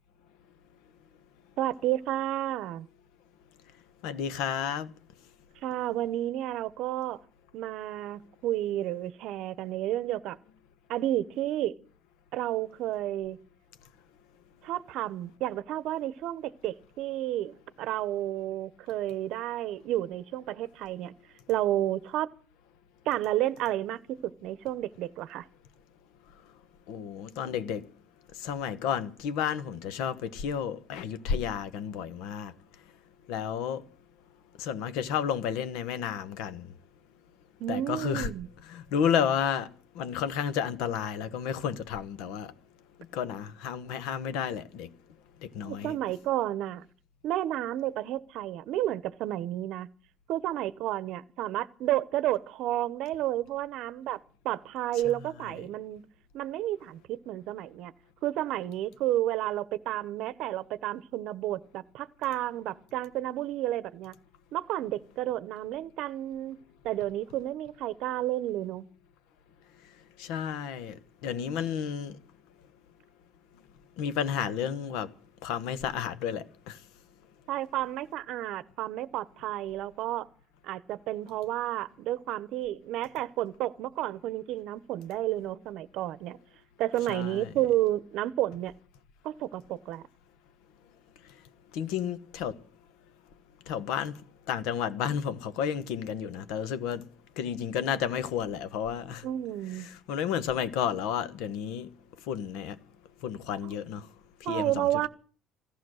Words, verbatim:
สวัสดีค่ะสวัสดีครับค่ะวันนี้เนี่ยเราก็มาคุยหรือแชร์กันในเรื่องเกี่ยวกับอดีตที่เราเคยชอบทำอยากจะทราบว่าในช่วงเด็กๆที่เราเคยได้อยู่ในช่วงประเทศไทยเนี่ยเราชอบการละเล่นอะไรมากที่สุดในช่วงเด็กๆเหรอคะโอ้ตอนเด็กๆสมัยก่อนที่บ้านผมจะชอบไปเที่ยวอยุธยากันบ่อยมากแล้วส่วนมากจะชอบลงไปเล่นในแม่น้ำกันอืแต่ก็คือ ม รู้เลยว่ามันค่อนข้างจะอันตรายแล้วก็ไม่ควรจะทำแต่ว่าก็นะห้ามไม่ห้ามไม่ได้แหละเด็กเด็กน้อยสมัยก่อนน่ะแม่น้ำในประเทศไทยอ่ะไม่เหมือนกับสมัยนี้นะคือสมัยก่อนเนี่ยสามารถโดดกระโดดคลองได้เลยเพราะว่าน้ำแบบปลอดภัยใช่แล้วก็ใสมันมันไม่มีสารพิษเหมือนสมัยเนี้ยคือสมัยนี้คือเวลาเราไปตามแม้แต่เราไปตามชนบทแบบภาคกลางแบบกาญจนบุรีอะไรแบบเนี้ยเมื่อก่อนเด็กกระโดดน้ำเล่นกันแต่เดี๋ยวนี้คือไม่มีใครกล้าเล่นเลยเนาะใช่เดี๋ยวนี้มันมีปัญหาเรื่องแบบความไม่สะอาดด้วยแหละใช่ความไม่สะอาดความไม่ปลอดภัยแล้วก็อาจจะเป็นเพราะว่าด้วยความที่แม้แต่ฝนตกเมื่อก่อนคนยังกินน้ำฝนได้เลยเนอะสมัยก่อนเนี่ยแต่สมัยใช่นี้คือน้ำฝนเนี่ยก็สกปรกแหละจริงๆแถว แถวบ้านต่างจังหวัดบ้านผมเขาก็ยังกินกันอยู่นะแต่รู้สึกว่าก็จริงๆก็น่าจะไม่ควรแหละเพราะว่า อืม มันไม่เหมือนสมัยก่อนแล้วอะเดี๋ยวนี้ฝุ่นในฝุ่นควันเยอะเนาะ ใช่ พี เอ็ม เพราะว่าสองจุด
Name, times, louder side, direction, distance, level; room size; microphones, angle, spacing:
voice 1, 1.6-2.9 5.6-7.2 7.5-10.4 10.9-11.7 12.3-13.4 14.6-21.1 21.5-22.3 23.1-25.4 37.6-38.5 45.6-46.9 47.2-49.9 50.3-54.2 54.4-56.0 56.3-57.9 58.2-64.1 64.5-66.6 66.8-68.8 77.5-80.3 80.6-86.4 86.8-88.7 89.2-90.0 99.2-99.9 103.6-103.7 104.4-105.1, right 13 dB, 55° right, 0.8 m, -31 dB
voice 2, 4.0-4.9 26.9-27.8 28.3-32.5 33.3-33.8 34.6-36.7 37.7-38.3 38.6-42.5 43.1-44.9 45.4-45.9 55.0-55.3 70.2-72.2 74.0-75.1 75.4-76.8 87.1-87.5 91.7-92.6 93.7-94.2 94.5-97.1 97.4-99.3 99.7-101.9 102.3-102.8 103.2-104.1 104.4-105.1, left 8 dB, 85° left, 1.2 m, -32 dB
15.0 x 14.5 x 6.4 m
cardioid pair, 180°, 0 cm